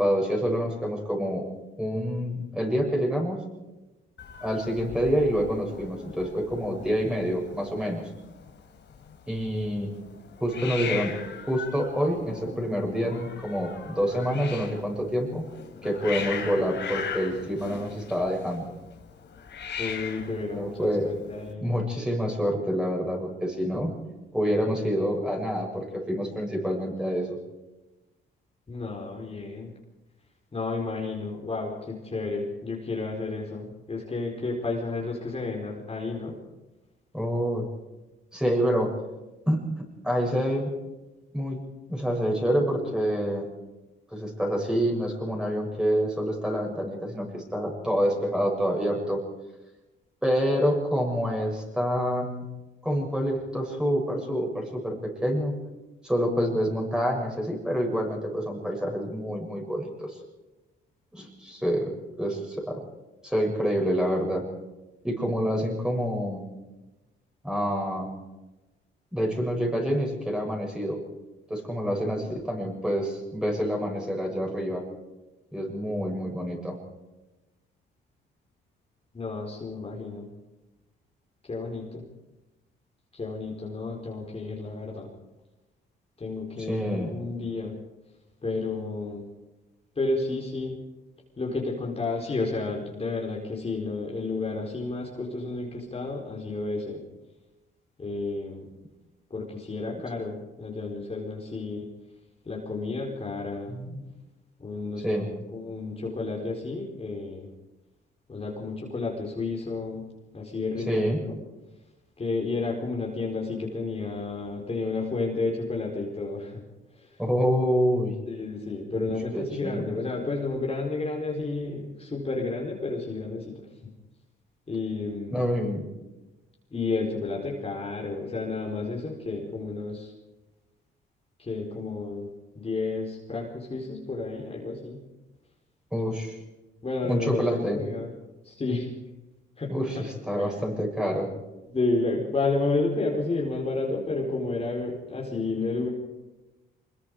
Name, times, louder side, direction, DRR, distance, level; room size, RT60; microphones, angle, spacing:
voice 1, 0.0-1.5 1.8-3.4 4.4-8.1 9.3-9.9 10.4-11.1 11.5-15.5 15.8-18.7 20.6-21.1 21.6-23.9 24.3-27.4 37.1-37.7 38.3-38.9 39.5-39.6 40.0-40.7 41.3-41.6 41.9-43.5 44.1-49.2 50.2-52.5 52.8-55.6 56.0-60.2 61.1-62.9 63.2-64.4 65.0-66.4 67.4-68.1 69.1-71.0 71.5-74.8 75.5-76.8 86.6-87.1 103.7-104.1 105.0-105.3 110.9-111.2 117.2-118.2 118.9-119.8 125.3-125.9 135.9-136.4 137.1-137.8 139.7-141.3, equal, 5° right, 0 dB, 7.6 m, -27 dB
Hiss, 4.2-21.5, left 7 dB, 65° left, 3.8 m, -39 dB
voice 2, 19.8-21.6 28.7-29.7 30.5-36.4 79.1-80.3 81.4-82.0 83.1-85.1 86.2-87.8 88.4-89.2 89.9-90.7 91.4-97.0 98.0-98.7 99.3-101.9 102.4-103.8 104.6-107.5 108.3-110.1 110.3-111.2 112.2-116.6 117.0-117.1 118.3-123.9 124.7-125.4 126.7-130.1 131.4-132.3 132.5-135.0 136.8-137.4 137.7-138.1 138.4-138.9 139.6-139.7 140.4-140.5 141.6-145.9, left 3 dB, 30° left, -1 dB, 4.7 m, -31 dB
24.5 x 22.5 x 5.0 m, 1.1 s
cardioid pair, 90°, 20 cm